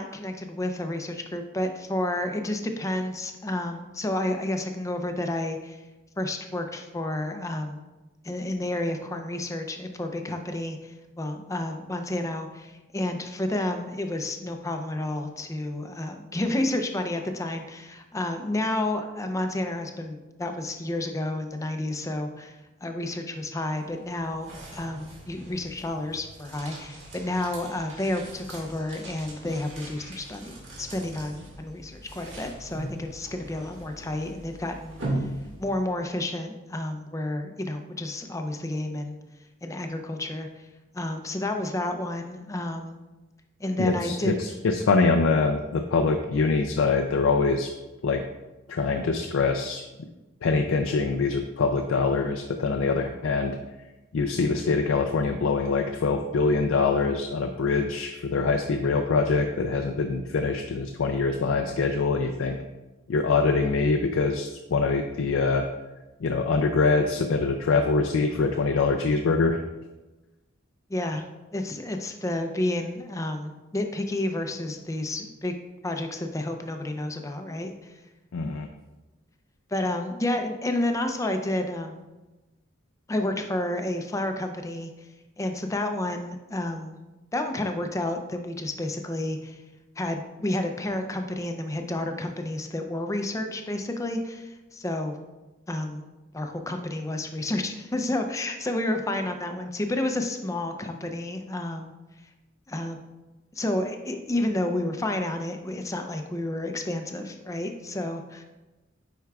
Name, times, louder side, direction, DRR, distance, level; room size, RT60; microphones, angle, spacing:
voice 1, 0.0-5.8 6.2-7.8 8.2-22.6 22.8-35.2 35.6-39.2 39.6-40.7 40.9-43.0 43.6-44.3 70.9-71.2 71.5-75.5 75.8-78.0 79.7-82.0 83.1-84.9 85.4-86.9 87.3-89.6 90.0-95.2 95.7-96.0 96.3-101.9 102.7-103.0 103.6-108.4, left 1 dB, 15° left, 6 dB, 0.4 m, -30 dB
sound 1, 23.8-35.9, right 1 dB, 65° right, 2.0 m, -40 dB
voice 2, 43.8-47.7 48.0-48.2 48.7-49.8 50.4-53.6 54.1-62.6 63.1-65.7 66.2-69.6 78.3-78.7, left 4 dB, 80° left, 5 dB, 0.4 m, -24 dB
9.5 x 4.5 x 2.3 m, 1.1 s
head